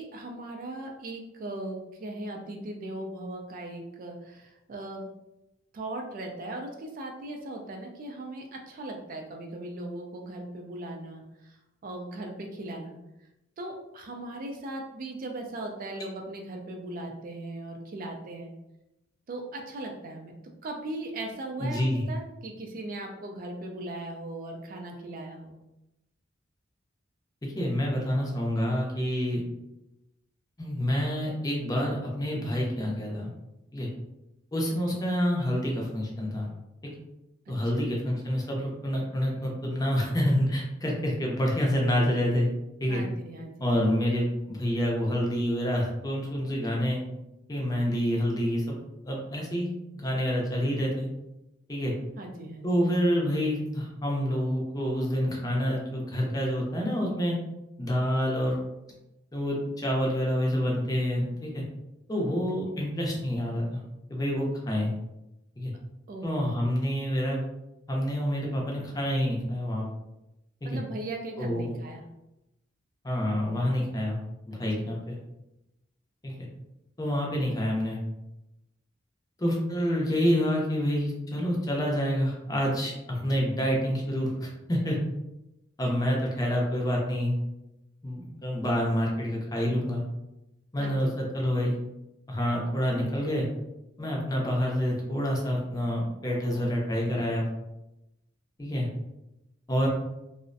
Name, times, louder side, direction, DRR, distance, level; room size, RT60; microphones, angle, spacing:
voice 1, 0.0-5.1 5.7-13.0 13.6-18.5 19.3-20.3 20.6-21.8 22.1-25.6 37.5-37.6 42.9-43.8 52.2-52.7 66.1-66.5 70.6-72.1 74.5-74.6 90.8-91.1, right 2 dB, 45° right, 2 dB, 0.3 m, -38 dB
voice 2, 21.6-22.0 27.4-29.4 30.6-33.3 33.7-33.9 34.5-36.5 36.8-36.9 37.5-42.5 42.8-43.0 43.6-47.0 47.5-48.8 49.0-49.7 49.9-51.1 51.7-51.9 52.6-57.4 57.8-58.6 59.3-61.6 62.1-63.8 64.1-64.9 65.6-65.7 66.2-67.4 67.9-69.8 70.6-70.8 71.4-71.8 73.0-74.2 74.5-75.2 76.2-76.3 77.0-78.0 79.4-85.0 85.8-87.3 88.0-90.0 90.7-91.8 92.3-93.5 94.0-97.5 98.6-98.9 99.7-99.9, equal, 20° left, -2 dB, 0.5 m, -27 dB
2.4 x 2.0 x 2.5 m, 0.93 s
head